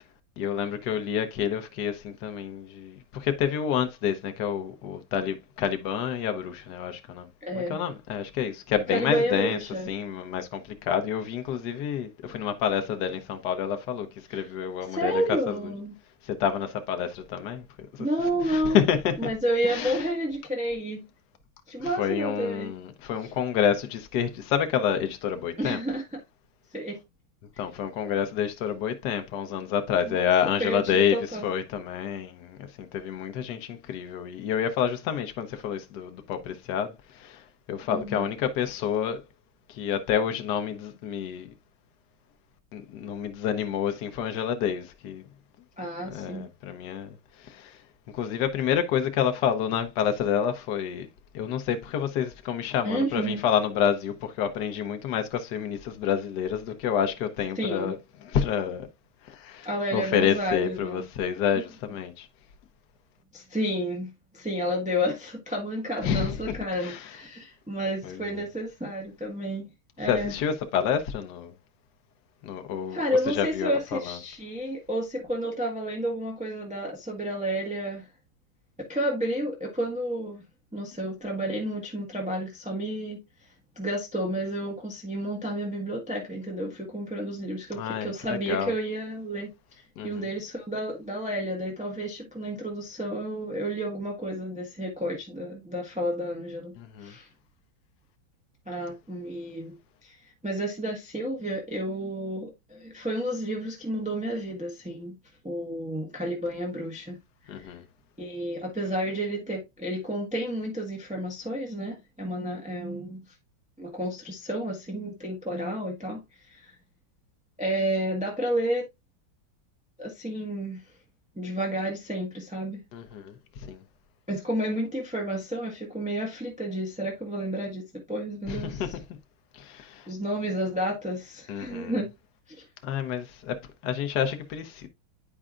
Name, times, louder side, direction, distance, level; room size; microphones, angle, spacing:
voice 1, 0.4-7.3 7.5-15.7 16.2-17.6 17.9-18.1 18.4-19.3 19.6-20.2 21.8-26.0 27.6-39.2 39.7-41.5 42.7-45.2 46.1-47.8 48.1-51.1 51.3-58.9 59.2-62.3 66.0-67.2 68.0-68.5 70.0-71.5 72.4-74.2 87.7-88.8 90.0-90.3 96.8-97.1 107.5-107.8 122.9-123.8 128.5-129.0 129.5-130.1 131.5-132.0 132.8-133.6 133.8-134.9, left 8 dB, 60° left, 1.2 m, -29 dB
voice 2, 7.4-7.8 8.9-9.9 14.3-14.5 14.9-15.9 18.0-18.8 19.2-21.0 21.7-22.7 25.6-26.0 26.7-27.0 30.1-30.3 30.6-31.5 37.9-38.3 45.8-46.5 52.8-53.4 57.5-57.9 59.6-61.0 63.3-69.7 70.0-70.3 72.9-78.1 78.9-80.4 80.7-83.2 83.8-89.5 90.0-97.3 98.7-99.7 100.0-100.2 100.4-105.2 105.4-107.2 107.4-107.8 108.2-113.3 113.8-116.7 117.6-118.8 120.0-120.8 121.3-122.8 124.3-128.8 130.1-132.1 132.5-132.6, equal, 5° right, 0.9 m, -31 dB
10.0 x 4.7 x 2.5 m
omnidirectional pair, 2.3 m